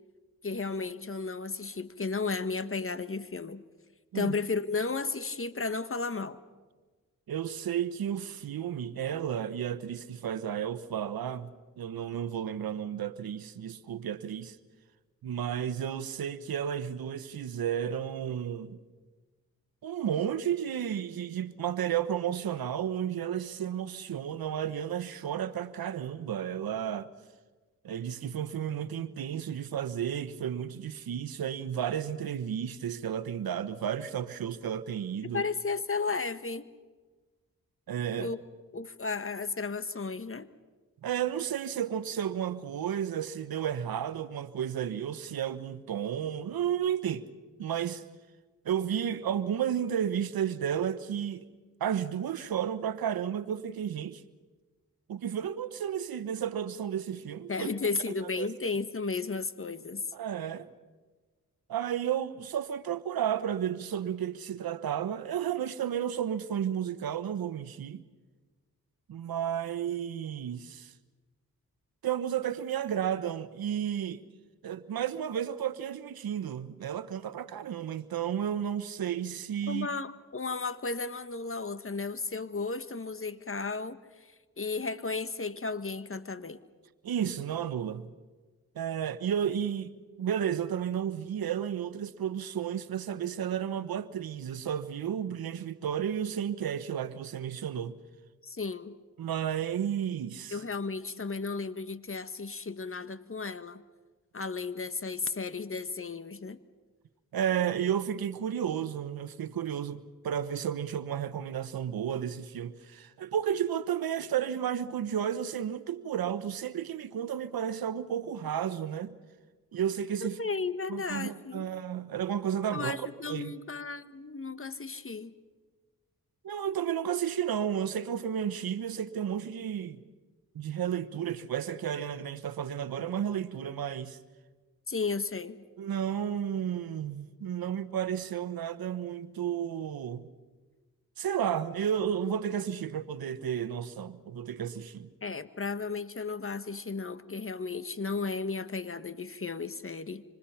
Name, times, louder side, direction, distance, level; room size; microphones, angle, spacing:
voice 1, 0.4-3.6 4.1-6.4 35.2-36.7 38.2-38.4 38.7-40.5 57.5-60.0 79.7-84.0 84.6-86.6 98.4-98.9 100.5-103.8 104.3-106.6 120.2-121.7 122.7-125.3 134.9-135.6 145.2-150.2, left 4 dB, 35° left, 1.5 m, -34 dB
voice 2, 7.3-11.5 11.8-14.6 15.2-18.8 19.8-27.1 27.8-35.4 37.9-38.3 41.0-47.3 47.6-48.1 48.6-51.5 51.8-54.2 55.1-57.7 58.1-58.5 60.1-60.7 61.7-68.0 69.1-70.9 72.0-74.2 74.6-79.9 87.0-88.1 88.7-97.9 99.2-100.6 107.3-119.2 119.7-120.4 120.9-123.0 123.3-123.5 126.4-130.0 130.5-134.2 135.8-140.2 141.2-145.1, right 9 dB, 85° right, 1.1 m, -32 dB
26.0 x 26.0 x 5.8 m
cardioid pair, 45°, 35 cm